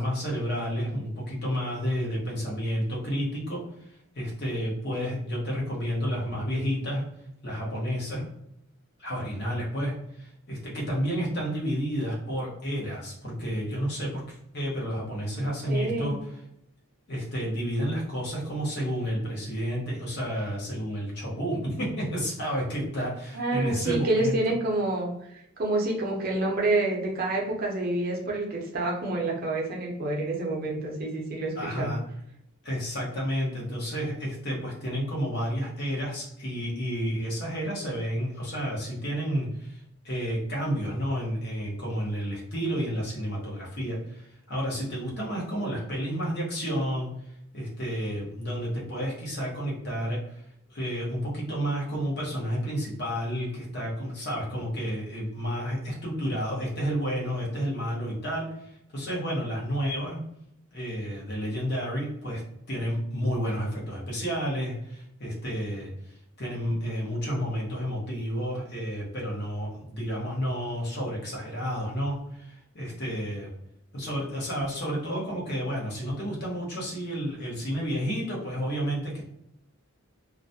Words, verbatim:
más cerebrales, un poquito más de, de pensamiento crítico, este, pues yo te recomiendo las más viejitas, las japonesas, las originales, pues, este, que también están divididas por eras, porque yo no sé por qué, pero los japoneses hacen sí. esto, este, dividen las cosas como según el presidente, o sea, según el shogun, ¿sabes? Que está ah, en ese sí, momento. Que ellos tienen como, como sí, como que el nombre de, de cada época se divide es por el que estaba como en la cabeza en el poder en ese momento, sí, sí, sí, lo he escuchado. Ajá. Exactamente, entonces este, pues tienen como varias eras y, y esas eras se ven, o sea, sí tienen eh, cambios, ¿no? En, eh, como en el estilo y en la cinematografía. Ahora, si te gusta más como las pelis más de acción, este, donde te puedes quizá conectar eh, un poquito más con un personaje principal que está, sabes, como que eh, más estructurado, este es el bueno, este es el malo y tal. Entonces, bueno, las nuevas Eh, de Legendary pues tienen muy buenos efectos especiales, este, tienen eh, muchos momentos emotivos, eh, pero no, digamos, no sobreexagerados, ¿no? Este, sobre, o sea, sobre todo como que, bueno, si no te gusta mucho así el, el cine viejito, pues obviamente que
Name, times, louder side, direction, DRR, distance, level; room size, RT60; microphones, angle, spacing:
voice 1, 0.0-7.0 7.4-8.3 9.0-16.2 17.1-24.4 31.6-32.0 32.6-47.1 47.5-50.4 50.7-60.2 60.7-62.4 62.7-65.9 66.4-73.5 73.9-79.2, equal, 50° left, -3 dB, 0.8 m, -31 dB
voice 2, 15.7-16.1 23.3-31.9, right 2 dB, 40° right, -2 dB, 0.5 m, -28 dB
2.3 x 2.1 x 2.6 m, 0.77 s
head